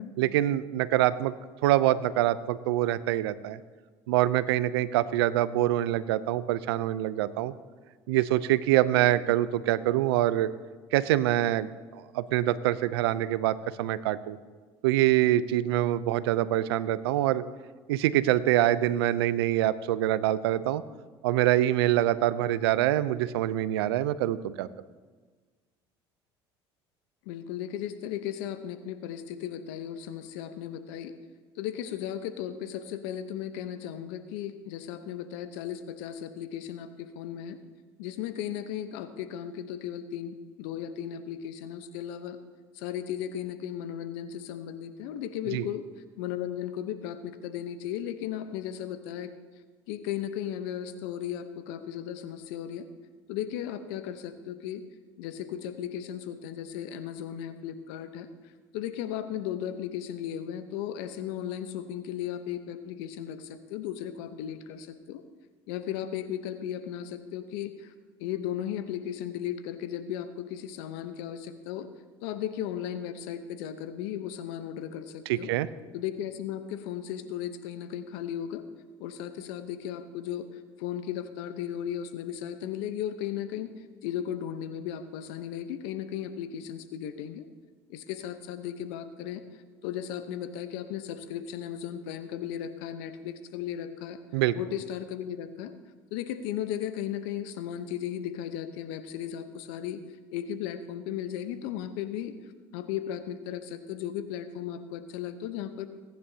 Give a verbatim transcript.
लेकिन नकारात्मक थोड़ा बहुत नकारात्मक तो वो रहता ही रहता है। और मैं कहीं न कहीं काफ़ी ज़्यादा बोर होने लग जाता हूँ, परेशान होने लग जाता हूँ। ये सोच के कि अब मैं करूँ तो क्या करूँ और कैसे मैं अपने दफ़्तर से घर आने के बाद का समय काटूँ? तो ये चीज़ में मैं बहुत ज़्यादा परेशान रहता हूँ और इसी के चलते आए दिन मैं नई-नई ऐप्स वग़ैरह डालता रहता हूँ और मेरा ईमेल लगातार भरे जा रहा है। मुझे समझ में ही नहीं आ रहा है मैं करूँ तो क्या करूँ? बिल्कुल, देखिए जिस तरीके से आपने अपनी परिस्थिति बताई और समस्या आपने बताई, तो देखिए सुझाव के तौर पे सबसे पहले तो मैं कहना चाहूँगा कि जैसा आपने बताया चालीस पचास एप्लीकेशन आपके फ़ोन में है, जिसमें कहीं न कहीं आपके काम के तो केवल तीन दो या तीन एप्लीकेशन है, उसके अलावा सारी चीज़ें कहीं न कहीं मनोरंजन से संबंधित है और देखिए जी। बिल्कुल मनोरंजन को भी प्राथमिकता देनी चाहिए। लेकिन आपने जैसा बताया कि कहीं न कहीं अव्यवस्था हो रही है, आपको काफ़ी ज़्यादा समस्या हो रही है। तो देखिए आप क्या कर सकते हो कि जैसे कुछ एप्लीकेशंस होते हैं, जैसे अमेज़न है, फ्लिपकार्ट है। तो देखिए अब आपने दो दो एप्लीकेशन लिए हुए हैं, तो ऐसे में ऑनलाइन शॉपिंग के लिए आप एक एप्लीकेशन रख सकते हो, दूसरे को आप डिलीट कर सकते हो। या फिर आप एक विकल्प ये अपना सकते हो कि ये दोनों ही एप्लीकेशन डिलीट करके जब भी आपको किसी सामान की आवश्यकता हो, तो आप देखिए ऑनलाइन वेबसाइट पे जाकर भी वो सामान ऑर्डर कर सकते ठीक हो। है। तो देखिए ऐसे में आपके फ़ोन से स्टोरेज कहीं न कहीं खाली होगा और साथ ही साथ देखिए आपको जो फ़ोन की रफ़्तार धीरे हो रही है, उसमें भी सहायता मिलेगी और कहीं न कहीं चीज़ों को ढूँढने में भी आपको आसानी रहेगी, कहीं न कहीं एप्लीकेशंस भी घटेंगे। इसके साथ-साथ देखिए बात करें, तो जैसा आपने बताया कि आपने सब्सक्रिप्शन अमेज़न प्राइम का भी ले रखा है, नेटफ्लिक्स का भी ले रखा है, बिल्कुल। हॉटस्टार का भी ले रखा है। तो देखिए तीनों जगह कहीं न कहीं समान चीज़ें ही दिखाई जाती हैं, वेब सीरीज़ आपको सारी एक ही प्लेटफ़ॉर्म पे मिल जाएगी, तो वहाँ पे भी आप ये प्राथमिकता रख सकते हो, जो भी प्लेटफ़ॉर्म आपको अच्छा लगता हो, जहाँ पर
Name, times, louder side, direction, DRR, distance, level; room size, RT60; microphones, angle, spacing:
voice 1, 0.2-1.3 1.6-3.6 4.1-7.5 8.1-10.5 10.9-14.4 14.8-17.4 17.9-20.8 21.2-24.7 45.5-45.7 75.3-75.7 94.3-94.5, right 14 dB, 80° right, 16 dB, 0.6 m, -25 dB
voice 2, 27.3-31.1 31.6-37.6 38.0-42.4 42.7-45.9 46.2-49.3 49.9-52.9 53.3-54.8 55.2-58.3 58.7-65.2 65.7-67.9 68.2-71.9 72.2-75.5 75.9-78.6 79.0-80.5 80.8-83.7 84.0-87.5 87.9-89.4 89.8-94.2 94.6-95.7 96.1-100.0 100.3-102.4 102.7-105.9, left 10 dB, 75° left, 10 dB, 1.0 m, -36 dB
21.5 x 10.0 x 2.8 m, 1.4 s
hypercardioid pair, 70°, 13 cm